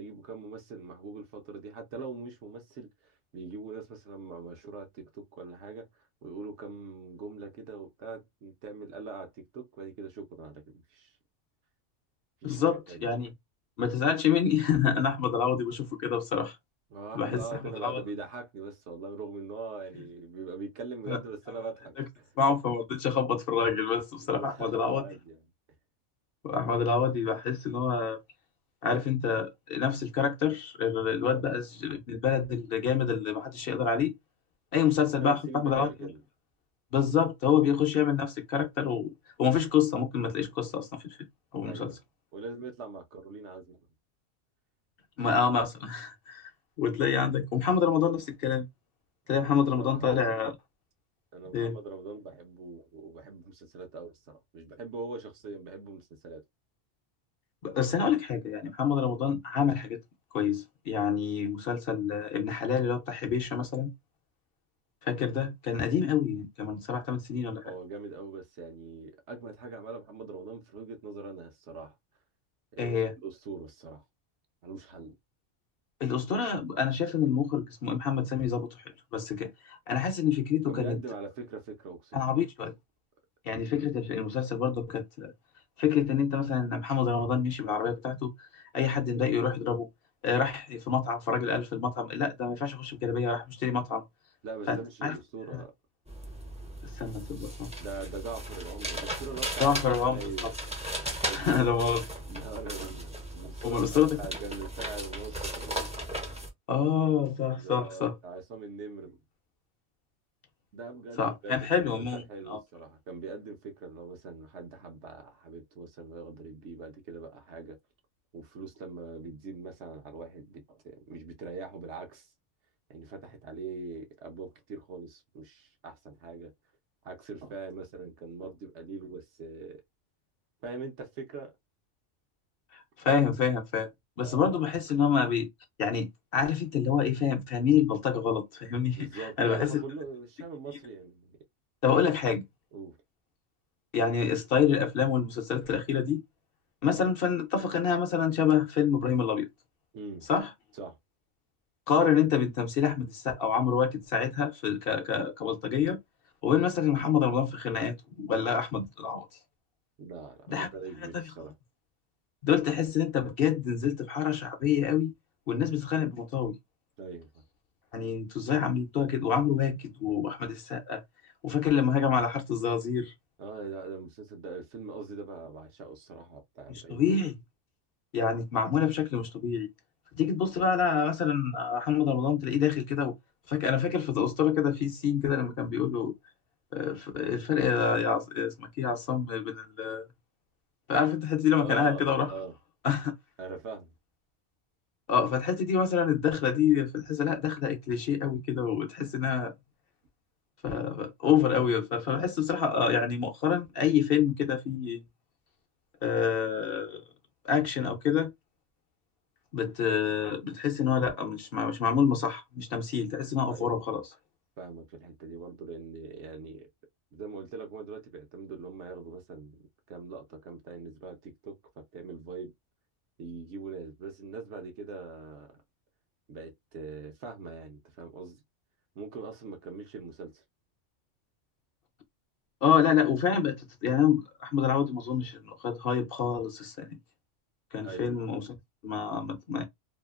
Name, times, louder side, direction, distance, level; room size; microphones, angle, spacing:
voice 1, 0.0-5.9 6.2-11.1 12.4-13.1 16.9-22.2 24.2-25.4 31.2-31.5 35.2-36.2 41.7-42.0 42.3-43.8 49.8-50.1 51.3-56.4 67.6-71.9 72.7-74.0 74.6-75.1 80.6-82.3 94.4-95.7 97.8-100.5 101.2-101.9 102.3-105.9 107.5-109.2 110.7-117.8 118.3-122.3 122.9-126.5 127.0-129.8 130.6-131.5 134.2-134.6 139.0-141.4 142.7-143.0 149.9-150.3 150.8-151.0 160.0-161.5 167.0-167.4 173.4-177.2 191.6-192.5 193.4-193.9 213.5-213.8 214.6-216.7 217.1-222.5 223.2-225.6 226.3-228.4 229.0-230.4 237.8-238.2, right 4 dB, 70° right, 1.0 m, -42 dB
voice 2, 12.4-13.3 13.8-16.6 17.1-18.0 21.1-21.2 22.0-22.1 22.4-25.0 26.4-28.2 28.8-34.1 34.7-35.9 36.9-39.1 39.4-41.2 41.5-41.9 45.2-46.5 46.8-48.7 49.3-50.5 51.5-51.8 57.6-60.0 60.3-63.9 65.0-67.7 72.8-73.1 76.0-78.8 79.1-81.0 82.1-82.7 83.5-85.3 85.8-89.9 90.2-94.0 94.7-95.2 95.5-95.6 96.8-97.7 99.6-100.5 101.3-102.0 103.6-104.2 106.7-108.1 111.2-112.2 112.5-112.6 132.7-133.9 134.2-135.5 135.8-139.8 141.8-142.4 143.9-146.2 146.8-149.5 150.3-150.5 151.9-156.0 156.4-159.3 160.5-160.7 161.1-161.2 162.4-165.1 165.5-166.6 167.9-171.0 171.4-173.1 176.9-177.3 178.1-179.7 180.1-183.1 183.5-186.1 186.7-190.0 190.9-192.3 192.8-193.1 195.1-199.5 200.6-205.0 206.0-207.0 207.4-208.3 209.5-214.0 232.6-237.0 237.7-238.5 238.8-239.6, left 7 dB, 60° left, 0.8 m, -27 dB
sound 1, 96.1-106.5, right 1 dB, 10° right, 0.4 m, -37 dB
2.8 x 2.4 x 2.3 m
omnidirectional pair, 1.2 m